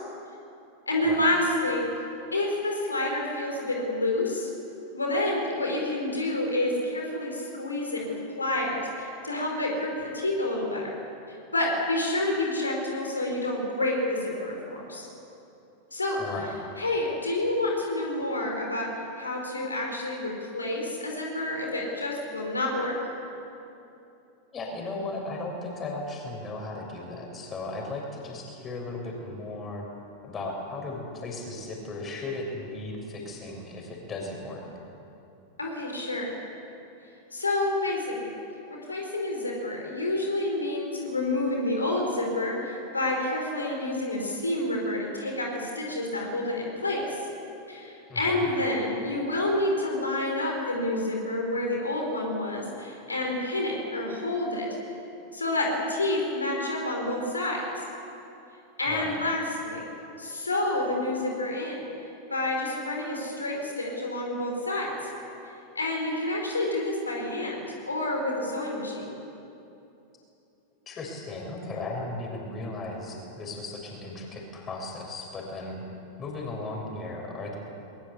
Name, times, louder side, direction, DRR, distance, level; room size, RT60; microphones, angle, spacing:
voice 1, 0.9-1.9 2.3-4.5 4.9-10.9 11.3-15.1 15.9-16.2 16.8-18.9 19.2-22.9 35.6-36.3 37.3-38.3 38.7-47.2 47.7-54.7 55.3-57.6 58.8-59.8 60.2-61.9 62.3-64.9 65.4-69.1, left 1 dB, 80° left, 0 dB, 4.7 m, -29 dB
voice 2, 16.2-16.5 24.5-29.9 30.2-34.6 48.1-48.5 58.9-59.2 70.8-75.8 76.2-77.6, left 2 dB, 25° left, 1 dB, 6.6 m, -36 dB
22.5 x 21.5 x 8.6 m, 2.8 s
figure-of-eight pair, 90°, 0 cm